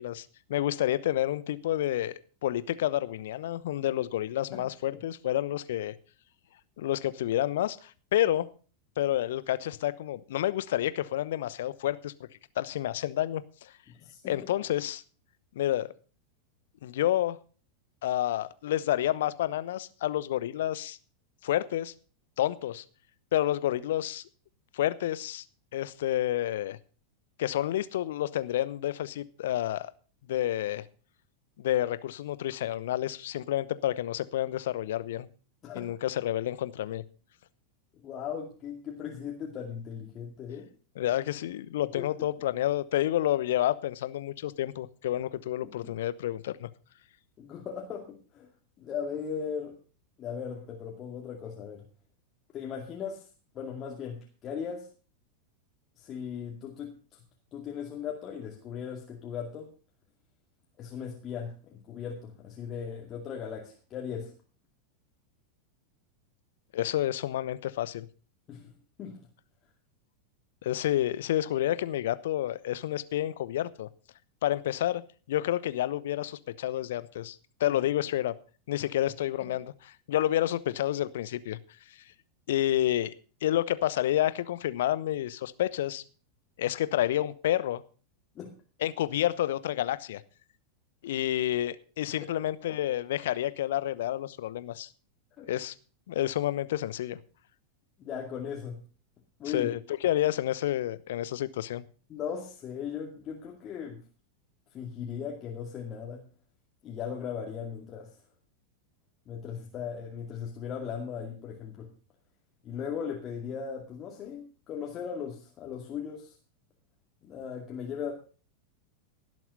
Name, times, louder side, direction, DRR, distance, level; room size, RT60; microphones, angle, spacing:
voice 1, 0.0-2.1 2.4-5.9 6.8-8.5 9.0-12.1 12.6-13.7 14.2-15.0 15.5-15.9 16.8-17.4 18.0-21.0 21.4-21.9 22.4-22.8 23.3-24.2 24.7-25.4 25.7-26.8 27.4-29.9 30.3-30.8 31.6-35.3 35.7-37.0 41.0-46.7 66.7-68.1 70.6-73.9 74.4-75.0 75.3-78.3 78.7-81.6 81.9-82.0 82.5-83.1 83.4-86.0 86.6-87.8 88.8-90.2 91.0-94.9 95.5-95.7 96.1-97.2 99.5-101.8, left 13 dB, 55° left, 16 dB, 0.9 m, -29 dB
voice 2, 13.9-14.4 35.6-36.0 38.0-40.7 42.0-42.1 45.6-45.9 47.4-48.5 48.8-49.8 50.2-51.8 52.5-53.2 53.5-54.9 56.0-57.2 57.5-59.7 60.8-64.3 68.5-68.7 69.0-69.2 77.7-77.8 88.3-88.5 95.4-95.5 98.0-98.8 99.4-99.7 102.1-104.0 104.7-106.2 106.8-108.1 109.3-111.9 112.6-116.3 117.2-118.1, left 7 dB, 30° left, 0 dB, 2.3 m, -38 dB
17.5 x 7.7 x 5.3 m, 0.38 s
figure-of-eight pair, 90°, 0 cm